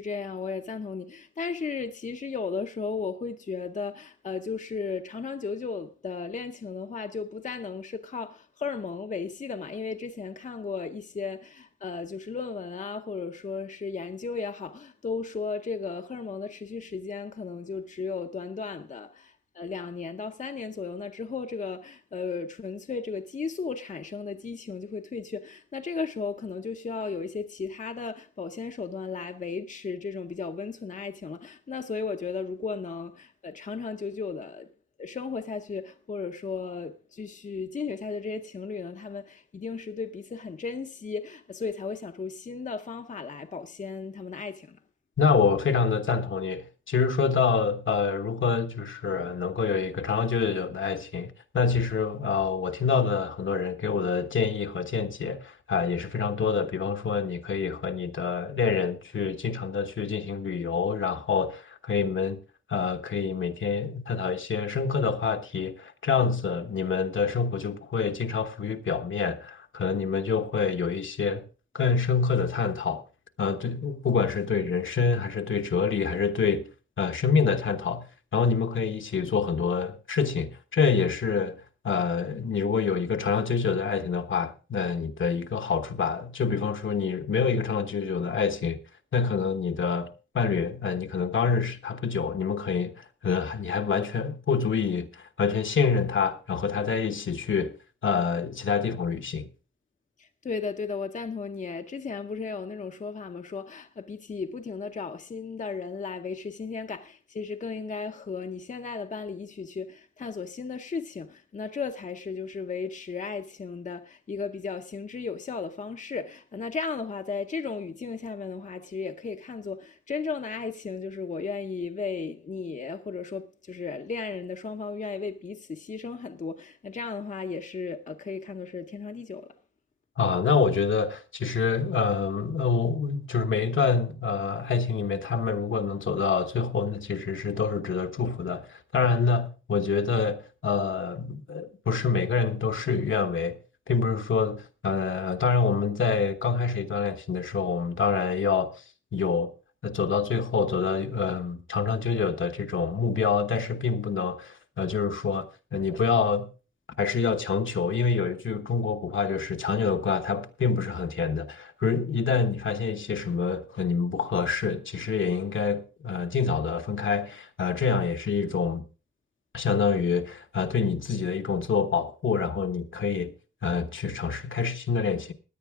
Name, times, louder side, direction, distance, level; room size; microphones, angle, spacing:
voice 1, 0.0-34.7 35.0-44.8 100.2-129.5, left 5 dB, 40° left, 0.7 m, -35 dB
voice 2, 45.2-62.4 62.7-71.4 71.7-73.0 73.4-76.7 77.0-78.1 78.3-88.8 89.1-97.7 98.0-99.5 130.2-143.6 143.9-148.8 149.1-149.5 149.8-156.5 157.0-168.8 169.5-173.3 173.6-175.3, left 5 dB, 70° left, 1.2 m, -26 dB
17.0 x 10.0 x 3.6 m
wide cardioid pair, 180°, 21 cm